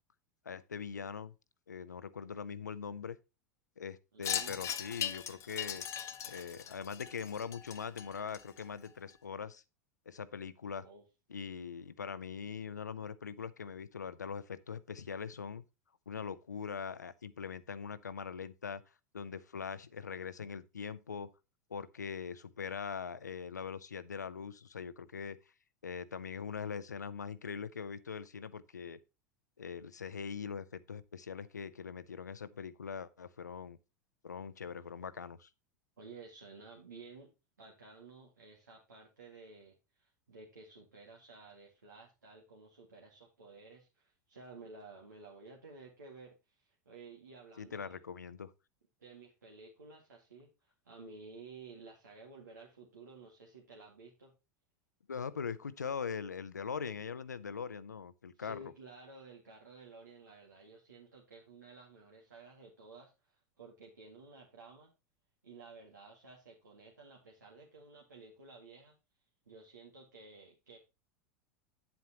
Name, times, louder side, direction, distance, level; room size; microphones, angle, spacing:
voice 1, 0.4-1.4 1.7-3.2 3.8-5.8 6.3-9.6 10.1-10.8 11.3-15.6 16.1-18.8 19.1-21.3 21.7-25.4 25.8-29.0 29.6-33.8 34.2-35.5 47.6-48.5 55.1-58.6, left 6 dB, 80° left, 0.7 m, -42 dB
voice 2, 4.1-4.6 10.8-11.0 36.0-37.3 37.6-48.0 49.0-54.3 58.3-64.9 65.4-69.0 69.5-70.8, right 3 dB, 80° right, 2.1 m, -54 dB
Wind chime, 4.2-8.9, left 9 dB, 30° left, 1.0 m, -39 dB
9.2 x 7.8 x 2.9 m
figure-of-eight pair, 85°, 9 cm